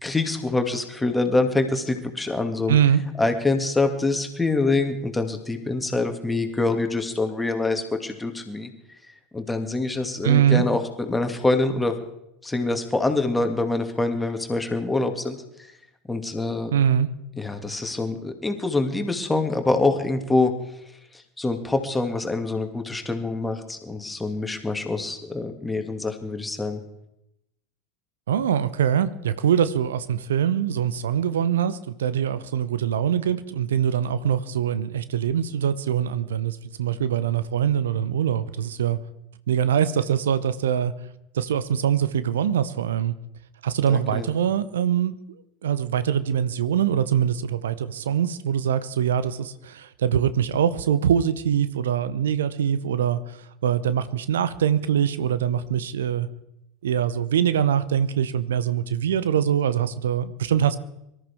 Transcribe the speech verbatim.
Kriegsruf, habe ich das Gefühl. Dann dann fängt das Lied wirklich an, so Mhm. „I can't stop this feeling“ und dann so „Deep inside of me, girl, you just don't realize what you do to me.“ Und dann singe ich das, äh, gerne Mhm. auch mit meiner Freundin oder singe das vor anderen Leuten bei meiner Freundin, wenn wir zum Beispiel im Urlaub sind. Und, äh, Mhm. ja, das ist so 'n irgendwo so 'n Liebessong, aber auch irgendwo so 'n Popsong, was einem so 'ne gute Stimmung macht und so 'n Mischmasch aus, äh, mehreren Sachen, würde ich sagen. Oh, okay. Ja, cool, dass du aus 'n Film so 'n Song gewonnen hast und der dir auch so 'ne gute Laune gibt und den du dann auch noch so in echte Lebenssituationen anwendest, wie zum Beispiel bei deiner Freundin oder im Urlaub. Das ist ja mega nice, dass das so dass der dass du aus dem Song so viel gewonnen hast vor allem. Hast du da noch Danke dir. weitere, ähm also, weitere Dimensionen oder zumindest oder weitere Songs, wo du sagst so: „Ja, das ist der berührt mich auch so positiv oder negativ oder, äh, der macht mich nachdenklich oder der macht mich, äh, eher so weniger nachdenklich und mehr so motiviert“ oder so? Also, hast du da bestimmt hast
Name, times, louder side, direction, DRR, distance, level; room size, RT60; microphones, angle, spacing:
voice 1, 0.0-2.8 3.2-8.7 9.3-12.0 12.4-15.4 16.1-16.7 17.4-20.5 21.1-26.8 43.9-44.3, left 2 dB, 10° left, 5 dB, 2.2 m, -25 dB
voice 2, 2.7-3.0 10.2-10.6 16.7-17.1 28.3-39.0 39.5-40.9 41.3-43.1 43.6-45.2 45.6-56.3 56.8-60.8, right 9 dB, 70° right, 14 dB, 0.7 m, -23 dB
24.0 x 13.5 x 3.6 m, 0.84 s
figure-of-eight pair, 80°, 0 cm